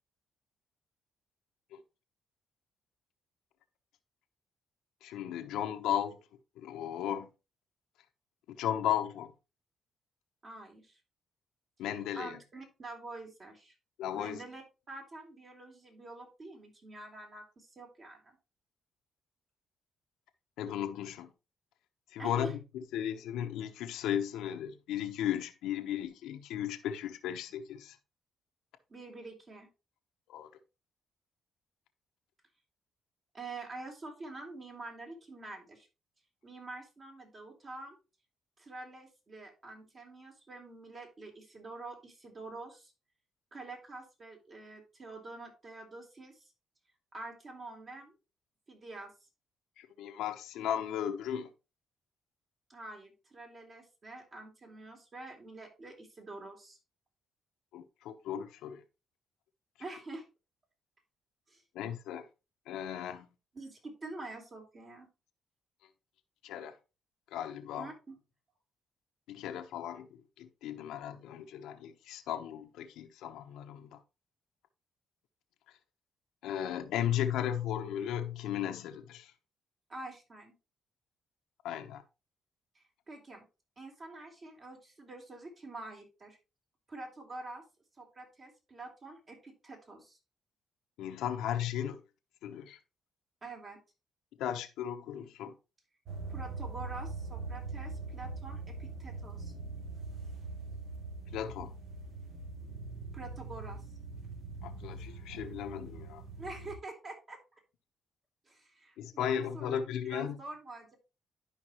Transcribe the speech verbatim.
Şimdi John Dalton. Oo. John Dalton. Hayır. Mendeleev. Lavoisier. Lavoisier. Mendeleev zaten biyoloji, biyolog değil mi? Kimyayla alakası yok yani. Hep unutmuşum. Fibonacci serisinin ilk üç sayısı nedir? bir iki üç, bir bir iki, iki üç beş, üç beş sekiz. bir bir iki. Doğru. Ee, Ayasofya'nın mimarları kimlerdir? Mimar Sinan ve Davut Ağa, Trales'li Antemius ve Milet'li Isidoro, Isidoros, Kalekas ve e, Theodosis, Artemon ve Fidias. Şu Mimar Sinan ve öbürü mü? Hayır. Trales'le Antemius ve Milet'le Isidoros. Çok zor bir soru. Neyse. Ee, Hiç gittin mi Ayasofya'ya? Bir kere galiba. Hı? Bir kere falan gittiydim herhalde önceden. İlk İstanbul'daki ilk zamanlarımda. Ee, M C kare formülü kimin eseridir? Einstein. Aynen. Peki. İnsan her şeyin ölçüsüdür sözü kime aittir? Protagoras, Sokrates, Platon, Epiktetos. İnsan her şeyin ölçüsüdür. Evet. Bir de şıkları okur musun? Protagoras, Sokrates, Platon, Epiktetos. Platon. Protagoras. Arkadaş hiçbir şey bilemedim ya. İspanya'da para birimi... Zor mu acaba?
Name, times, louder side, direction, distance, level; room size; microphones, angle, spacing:
voice 1, 5.0-6.2 6.6-7.3 8.6-9.3 11.8-12.4 14.0-14.4 20.6-21.3 22.1-28.0 30.3-30.5 49.8-51.5 57.7-58.8 61.7-62.3 62.7-63.3 66.4-66.7 67.3-67.9 69.3-74.0 76.4-79.3 81.6-82.0 91.0-92.0 92.4-92.8 94.4-95.5 101.3-101.7 104.6-106.2 109.0-110.4, left 10 dB, 90° left, 1.0 m, -35 dB
voice 2, 10.4-11.0 12.1-13.7 14.1-14.6 14.9-18.4 22.2-22.5 28.9-29.7 33.3-35.9 36.4-38.0 38.6-42.9 43.5-46.5 47.1-48.1 48.7-49.1 52.7-56.8 59.8-60.2 61.5-61.6 63.5-65.1 67.8-68.2 79.9-80.5 82.8-83.4 83.8-86.4 86.9-87.6 88.0-90.2 93.4-93.8 96.3-99.5 103.1-103.9 106.4-107.4 108.5-109.8 110.0-111.0, right 2 dB, 40° right, 3.6 m, -46 dB
sound 1, 96.1-106.8, right 3 dB, 70° right, 3.2 m, -42 dB
11.5 x 5.2 x 3.0 m
cardioid pair, 90°, 0 cm